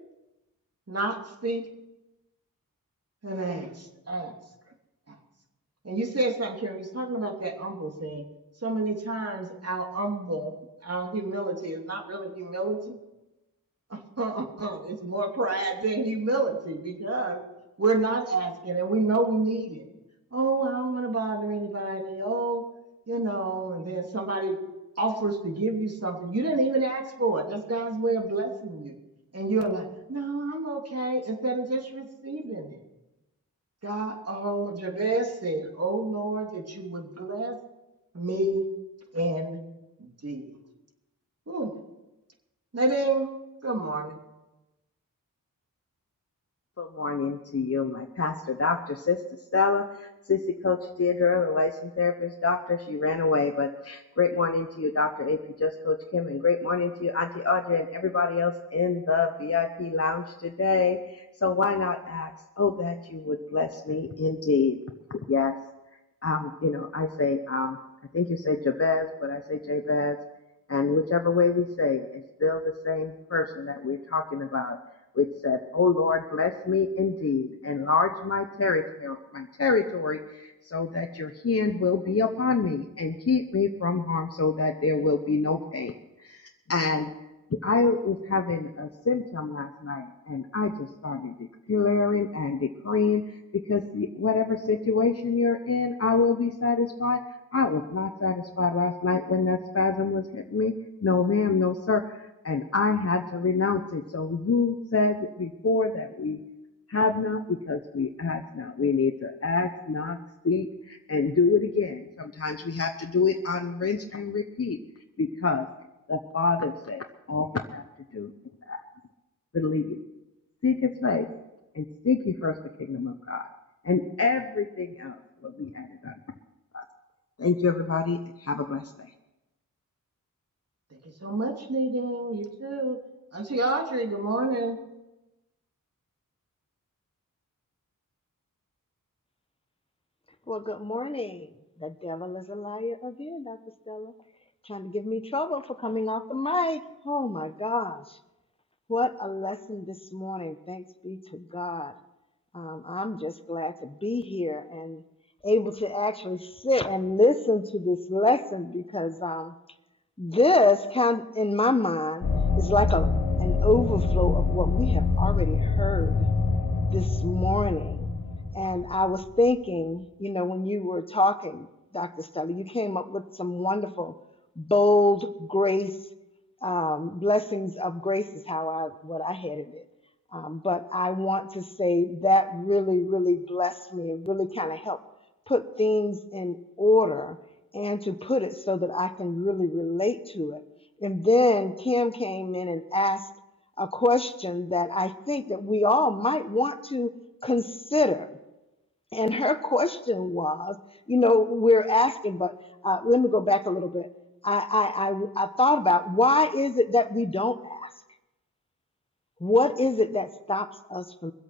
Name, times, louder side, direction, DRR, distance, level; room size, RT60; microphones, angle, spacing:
voice 1, 0.9-1.6 3.2-4.3 5.1-5.2 5.8-8.2 8.6-10.5 10.8-13.0 13.9-17.4 17.8-19.8 20.3-22.6 23.1-24.6 25.0-28.9 29.3-32.8 33.8-37.6 38.1-38.7 39.1-39.6 40.0-40.6 41.5-41.7 42.7-43.3 43.6-44.2 130.9-133.0 133.3-134.8, right 2 dB, 45° right, 2 dB, 2.9 m, -29 dB
voice 2, 46.8-49.2 49.5-62.3 62.6-64.8 65.1-65.6 66.2-67.8 68.1-70.2 70.7-74.8 75.1-87.1 87.6-91.4 91.7-97.2 97.5-100.7 101.0-106.4 106.9-110.2 110.4-114.8 115.2-115.7 116.1-117.8 118.1-118.3 118.7-118.8 119.5-120.0 120.6-121.3 121.7-123.4 123.8-125.2 125.4-126.1 126.7-126.8 127.4-129.1, left 4 dB, 45° left, 5 dB, 1.0 m, -26 dB
voice 3, 140.5-141.5 141.8-143.6 143.9-144.1 144.7-148.0 148.9-151.9 152.5-155.0 155.4-159.5 160.2-162.2 162.6-163.1 163.4-166.2 166.9-168.1 168.5-171.7 171.9-174.1 174.6-175.9 176.6-179.8 180.3-185.0 185.5-187.4 187.7-190.6 191.0-193.2 193.8-197.1 197.4-198.3 199.1-200.8 201.1-202.5 202.8-204.1 204.4-207.9 209.4-211.3, left 2 dB, 15° left, 10 dB, 1.1 m, -26 dB
sound 1, 162.2-169.4, left 4 dB, 80° left, 1.5 m, -25 dB
22.5 x 8.1 x 6.0 m, 0.97 s
cardioid pair, 50°, 34 cm